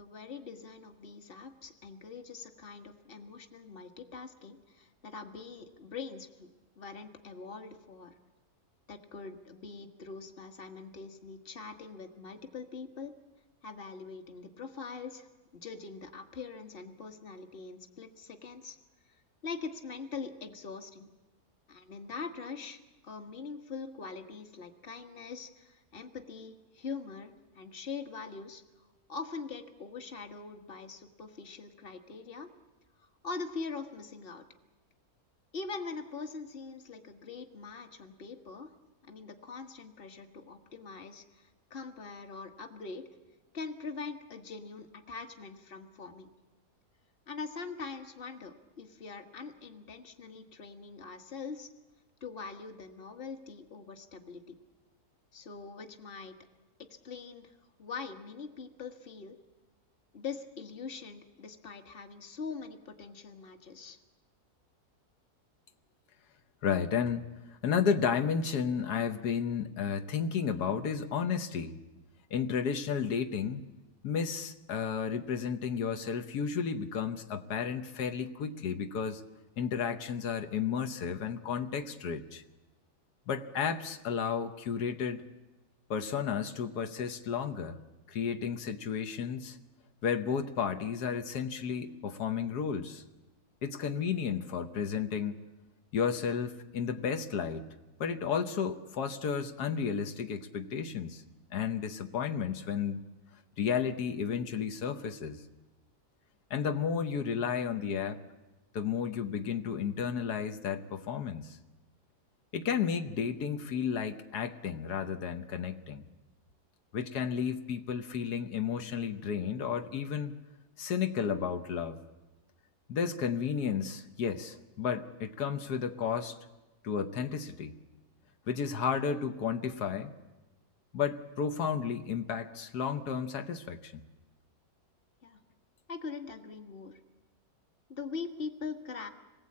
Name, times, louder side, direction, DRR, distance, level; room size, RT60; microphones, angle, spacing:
voice 1, 0.0-8.1 8.9-13.1 13.6-18.8 19.1-21.1 21.7-28.6 29.1-32.5 33.0-34.4 35.5-38.7 39.0-43.1 43.5-46.3 47.3-51.7 52.2-54.5 55.3-56.3 57.0-57.5 57.8-59.4 60.1-64.0 135.2-135.4 135.9-137.0 137.9-139.1, left 4 dB, 40° left, 6 dB, 1.5 m, -43 dB
voice 2, 66.6-71.8 72.3-73.6 74.0-79.2 79.6-82.4 83.3-85.2 85.9-87.8 88.1-89.6 90.0-93.0 93.6-95.4 95.9-97.7 98.0-101.2 101.5-103.0 103.6-105.4 106.5-108.2 108.7-111.6 112.5-116.0 116.9-120.3 120.8-122.0 122.9-126.4 126.8-127.8 128.5-130.1 130.9-134.0, left 7 dB, 90° left, 7 dB, 1.6 m, -32 dB
26.0 x 19.5 x 8.6 m, 1.1 s
omnidirectional pair, 1.6 m